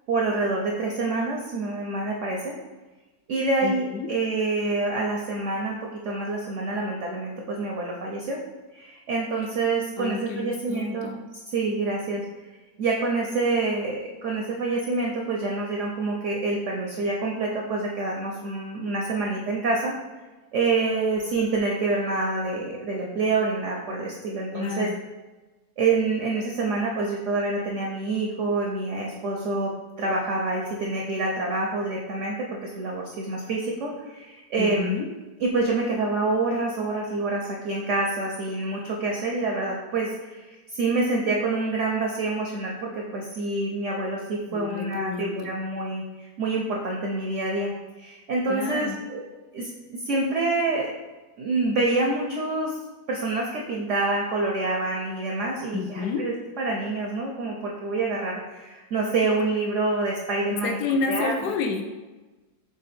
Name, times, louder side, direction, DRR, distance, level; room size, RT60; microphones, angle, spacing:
voice 1, 0.1-2.5 3.3-5.7 6.1-8.4 9.1-11.2 11.5-12.2 12.8-19.9 20.5-24.9 25.8-29.7 30.0-32.3 32.8-33.9 34.5-34.9 35.4-40.1 40.8-44.2 44.5-46.0 46.4-47.7 48.3-49.2 49.5-49.6 50.1-50.9 51.4-52.7 53.1-58.3 58.9-61.3, right 3 dB, 70° right, -1 dB, 0.7 m, -26 dB
voice 2, 3.6-4.1 10.0-11.1 24.5-25.0 34.6-35.1 44.5-45.5 48.5-48.9 55.7-56.3 60.5-61.9, left 5 dB, 70° left, 3 dB, 1.0 m, -30 dB
3.7 x 3.5 x 4.1 m, 1.2 s
omnidirectional pair, 1.9 m